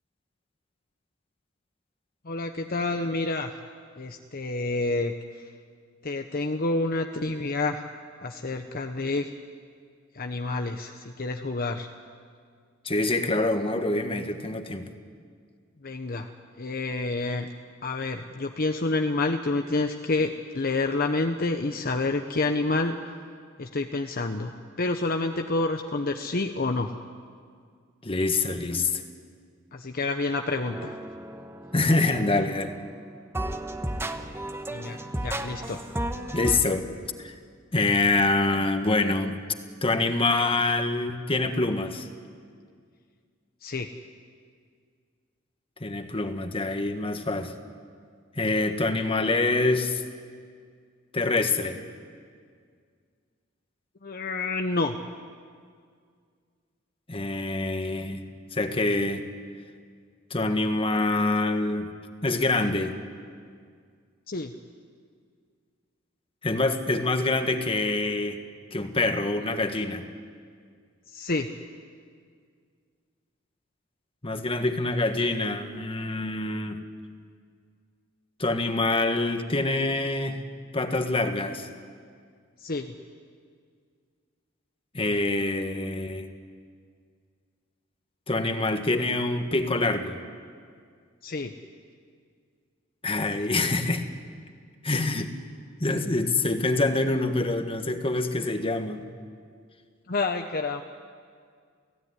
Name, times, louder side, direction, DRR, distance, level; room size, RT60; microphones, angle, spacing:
voice 1, 2.2-3.5 4.0-5.5 6.0-7.8 8.2-9.3 10.1-11.9 15.8-16.3 16.6-17.5 17.8-23.0 23.6-26.9 29.7-31.0 34.7-35.8 43.6-43.9 54.0-55.0 64.3-64.5 71.1-71.5 82.6-82.9 91.2-91.5 100.1-100.8, left 3 dB, 50° left, 5 dB, 0.9 m, -28 dB
voice 2, 12.8-14.9 28.0-29.0 31.7-32.7 36.3-36.9 37.2-37.3 37.7-39.4 39.8-42.1 45.8-47.5 48.3-50.0 51.1-51.8 57.1-58.2 58.5-59.3 60.3-61.9 62.2-63.0 66.4-68.4 68.7-70.1 74.2-76.8 78.4-80.4 80.7-81.7 84.9-86.3 88.3-90.2 93.0-94.0 94.8-95.3 95.8-99.1, left 2 dB, 30° left, 7 dB, 1.6 m, -25 dB
sound 1, 30.7-33.0 33.3-36.6, right 1 dB, 15° right, 1.2 m, -34 dB
29.5 x 16.5 x 9.8 m, 2.1 s
head